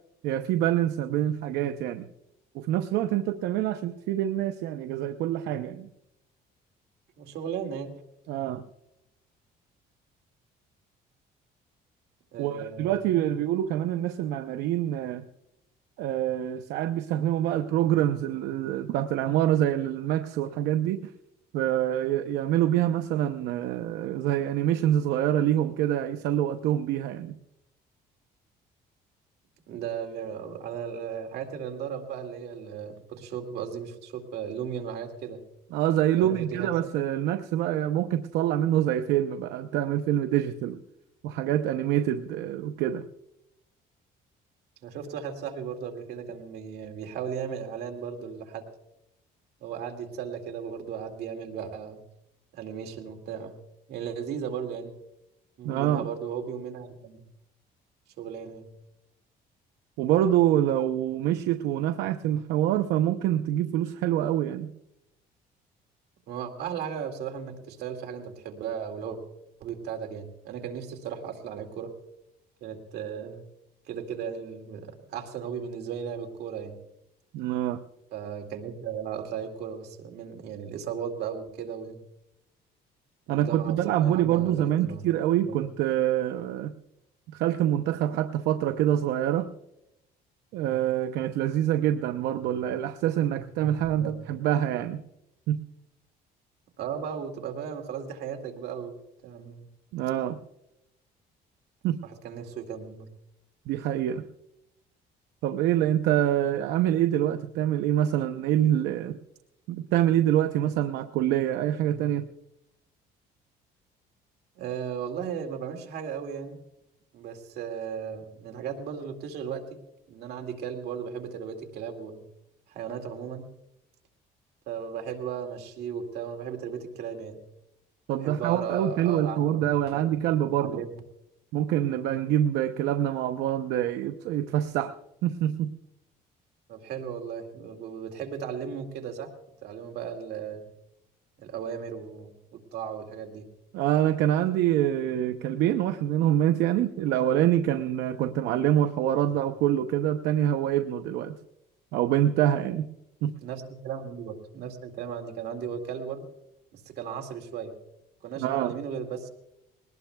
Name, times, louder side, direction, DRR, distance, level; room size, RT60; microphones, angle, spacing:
voice 1, 0.2-2.1 2.5-5.9 8.3-8.6 12.4-15.3 16.0-21.1 21.5-27.3 35.7-40.8 41.2-43.1 55.6-56.1 60.0-64.7 77.3-77.8 83.3-86.7 87.3-89.5 90.5-95.0 95.5-95.6 99.9-100.4 101.8-102.0 103.7-104.2 105.4-109.2 109.7-112.3 128.1-130.8 131.5-135.0 135.2-135.7 143.7-151.4 151.9-152.9 153.2-153.3 158.4-158.7, right 11 dB, 85° right, 9 dB, 0.7 m, -26 dB
voice 2, 7.2-7.9 12.3-12.9 29.7-35.4 36.2-36.9 44.8-48.7 49.6-52.0 52.5-53.5 53.9-54.9 55.6-57.2 58.2-58.7 66.3-69.2 69.6-71.9 72.6-73.4 73.9-74.9 75.1-76.8 78.1-82.0 83.3-85.1 85.4-85.5 93.6-94.2 96.8-98.9 99.2-99.7 102.0-103.1 114.6-116.6 117.1-119.8 120.1-122.2 122.7-123.5 124.7-127.4 128.2-130.0 130.6-130.9 136.7-139.3 139.6-140.7 141.4-143.4 153.4-156.2 156.7-157.7 158.2-159.3, right 7 dB, 70° right, 4 dB, 2.2 m, -36 dB
21.5 x 19.0 x 2.2 m, 0.87 s
cardioid pair, 110°, 17 cm